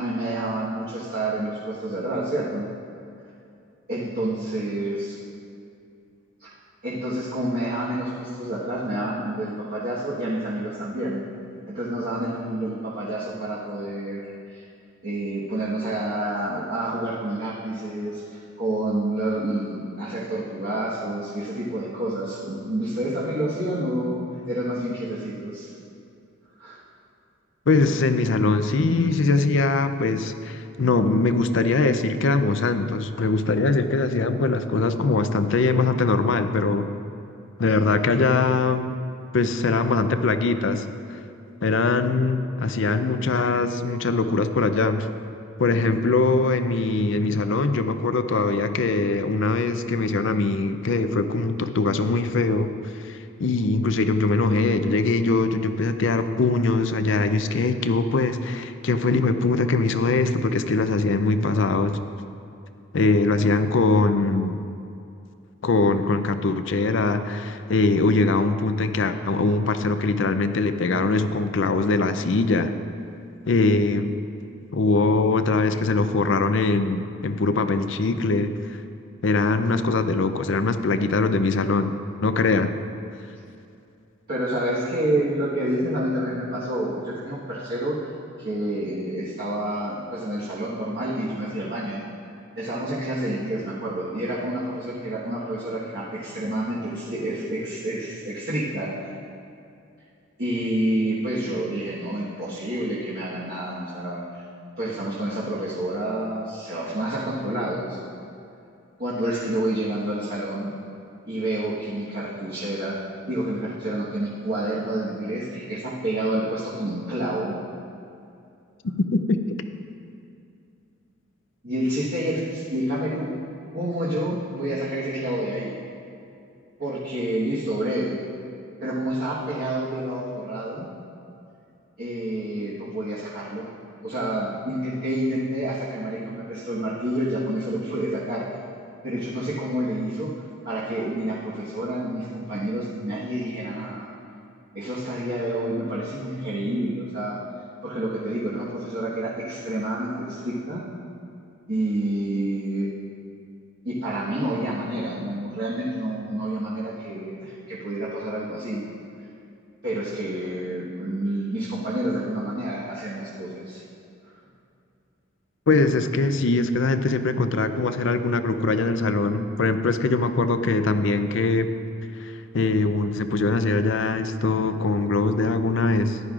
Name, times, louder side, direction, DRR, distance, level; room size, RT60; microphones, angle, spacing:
voice 1, 0.0-2.7 3.9-5.2 6.4-6.5 6.8-11.2 11.7-14.6 15.0-25.7 26.6-26.8 84.3-88.0 88.4-92.0 92.5-99.1 100.4-104.4 104.8-108.0 109.0-110.7 111.3-113.0 113.3-117.6 121.6-123.3 123.7-125.7 126.8-128.2 128.8-130.9 132.0-133.7 134.0-138.5 139.0-140.3 140.6-144.1 144.7-147.4 147.8-150.8 151.7-152.9 153.8-158.8 159.8-163.8, right 1 dB, 50° right, -9 dB, 1.4 m, -28 dB
voice 2, 27.7-36.9 37.6-38.9 39.3-40.8 41.1-41.2 41.6-45.1 45.6-52.7 53.1-62.0 62.9-64.6 65.6-72.7 73.5-74.2 74.7-78.5 79.2-82.0 82.2-82.7 119.1-119.4 165.7-171.7 172.2-176.2, left 3 dB, 65° left, 10 dB, 0.5 m, -22 dB
14.5 x 11.0 x 2.5 m, 2.5 s
head